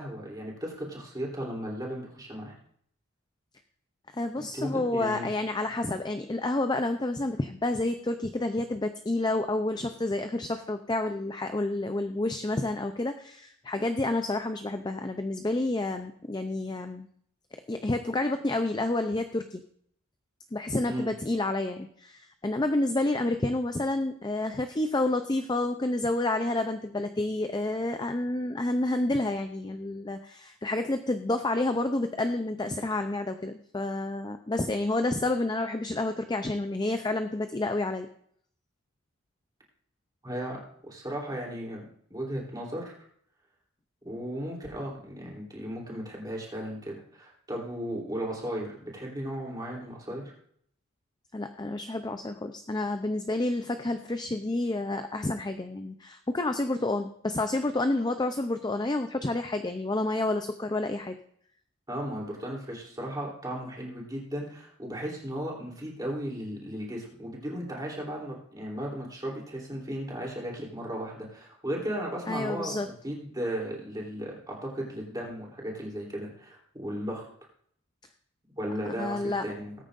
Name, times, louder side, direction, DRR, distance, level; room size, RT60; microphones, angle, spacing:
voice 1, 0.0-2.5 4.4-5.3 20.9-21.1 40.2-41.8 42.1-42.9 44.0-50.3 61.9-77.3 78.6-79.7, equal, 15° right, -3 dB, 3.1 m, -36 dB
voice 2, 4.1-17.1 17.7-19.6 20.5-38.1 51.3-61.2 72.3-72.9 79.0-79.4, left 2 dB, 20° left, 8 dB, 0.5 m, -29 dB
19.5 x 8.9 x 2.5 m, 0.64 s
head